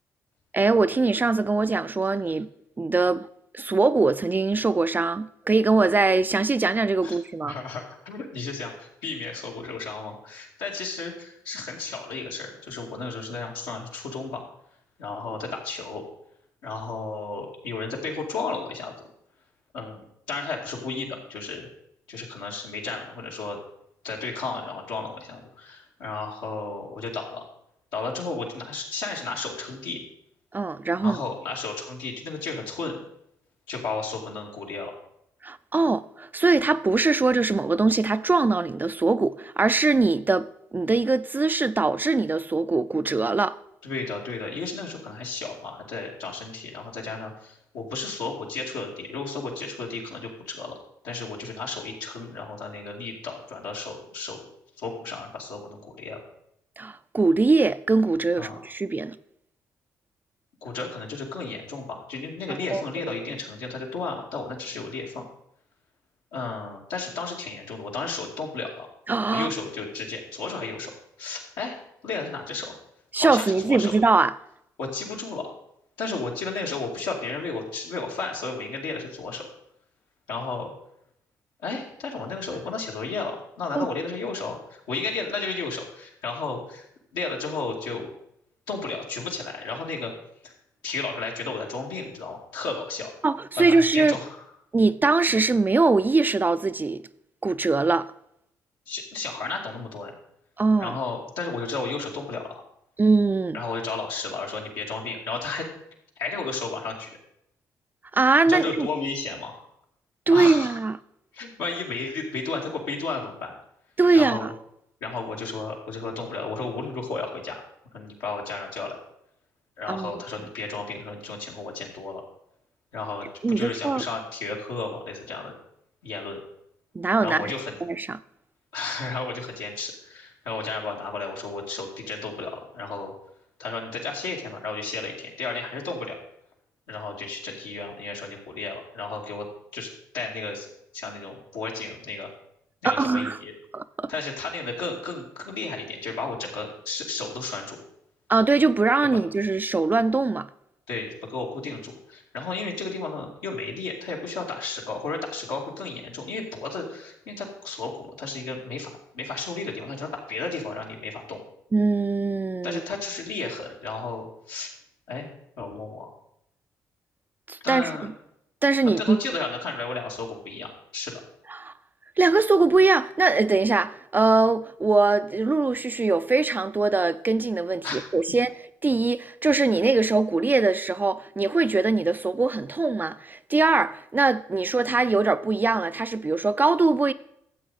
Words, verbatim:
哎，我听你上次跟我讲说你你的锁骨曾经受过伤，可以跟我再详细讲讲这个故事吗？你是想避免锁骨受伤吗？但其实是很巧的一个事儿，就是我那个时候是在上上初中吧，然后在打球，然后有人在背后撞了我一下子，嗯，当然他也不是故意的，就是就是可能是没站稳，或者说在对抗，然后撞了我一下子，然后我就倒了，倒了之后我就拿下意识拿手撑地，嗯，然后然呢？后拿手撑地，就那个劲儿很寸，就把我锁骨弄骨裂了。哦，所以它不是说就是某个东西它撞到了你的锁骨，而是你的你的一个姿势导致你的锁骨骨折了。对的，对的，一个是那个时候可能还小嘛，还在长身体，然后再加上我不是锁骨接触的地，如果锁骨接触的地可能就骨折了，但是我就是拿手一撑，然后它那个力道转到手手锁骨上，把锁骨都骨裂了。骨裂跟骨折有什么啊，区别呢？骨折可能就是更严重吧，就那那个裂缝裂到一定程度它就断了，但我那只是有裂缝，嗯，但是当时挺严重的，我当时手动不了了，我右啊，手就直接左手还是右手，哎，裂的是哪只手？好笑像死你自己不是左手，知道啊！我记不住了，但是我记得那个时候我不需要别人喂我吃喂我饭，所以我应该练的是左手。然后，哎，但是我那个时候也不能写作业了，那难道我练的是右手？我应该练的那就是右手。然后练了之后就动不了，举不起来。然后那个体育老师来觉得我在装病，你知道吗？特搞笑，哦，所呃，以就是很严重。你当时是没有意识到自己骨折了。小小孩哪懂那么多呀？然哦，后，但是我就知道我右手动不了了。然嗯，后我就找老师，老师说你别装病，然后他还挨着我的手往上举，啊，那你知道这有多危险吗？啊，对呀，万一没没断，他给我背断了怎么办？对呀，然后，然后我就说，我就说动不了，我说无论如何我要回家，我说你把我家长叫来，然后他说你别装病，说你这种情况我见多了，然后不你就就是想不叫上体育课吗？类似这样的言论，哪有男孩然后我就很，子在上？然后我就很坚持，然后我家人把我拿过来，我说我手臂真动不了了，然后他说你在家歇一天吧，然后我就歇了一天，第二天还是动不了，然后就去整体医院了，医院说你骨裂了，然后给我就是戴那个像那种脖颈那个那个轮椅，但是他那个更更更厉害一点，就是把我整个手手都拴住，啊，对，就不就把让你就是手乱动嘛。对把给我固定住。然后因为这个地方呢又没裂，它也不需要打石膏，或者打石膏会更严重，因为脖子因为它锁骨它是一个没法没法受力的地方，它只能打别的地方让你没法动，但是嗯，它就是裂痕，然后哎让我摸摸，但是但但是你你呃这从镜子上能看出来我两个锁骨不一样，是的。两个锁骨不一样，那呃等一下，呃，我陆陆续续有非常多的跟进的问题。首先，第一就是你那个时候骨裂的时候，你会觉得你的锁骨很痛吗？第二，那你说它有点儿不一样了，它是比如说高度不一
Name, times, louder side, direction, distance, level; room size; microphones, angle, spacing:
voice 1, 0.5-2.5 2.8-3.3 3.5-7.6 30.5-31.2 35.4-43.6 56.8-59.2 62.7-62.8 69.1-69.5 73.1-74.3 83.7-83.9 93.2-94.2 94.7-97.0 97.4-98.1 100.6-101.0 103.0-103.6 108.1-108.9 110.3-111.0 114.0-114.5 119.9-120.1 123.4-124.1 126.9-127.5 127.8-128.2 142.8-143.4 143.7-144.1 148.3-150.5 161.7-162.8 167.5-168.1 168.6-169.2 171.5-171.7 172.2-178.5 178.8-187.1, right 3 dB, 25° right, 0.4 m, -22 dB
voice 2, 7.4-14.4 15.0-16.0 16.6-18.9 19.7-21.7 22.1-23.6 24.0-27.4 27.9-30.0 31.0-33.0 33.7-34.9 43.8-50.8 51.0-54.4 54.8-56.2 58.4-58.6 60.6-65.2 66.3-68.9 69.3-71.8 72.0-72.8 73.1-74.0 74.8-75.5 76.0-79.5 80.3-80.7 81.6-86.9 87.1-88.1 88.7-90.1 90.4-90.5 90.8-93.1 93.5-94.3 98.9-100.1 100.8-102.4 103.5-105.7 106.2-107.1 108.4-109.6 110.3-110.8 111.3-113.5 114.1-114.5 115.0-117.5 117.9-119.0 119.8-122.2 122.9-125.5 126.0-126.4 127.2-127.7 128.7-133.1 133.6-136.2 136.9-139.5 139.7-140.7 140.9-142.3 142.8-143.5 144.1-147.8 149.1-149.2 150.9-161.4 162.6-164.7 165.1-165.3 165.6-166.1 167.6-168.1 169.0-171.2 177.8-178.0, left 4 dB, 85° left, 2.3 m, -33 dB
12.5 x 7.7 x 4.1 m
supercardioid pair, 55°, 7 cm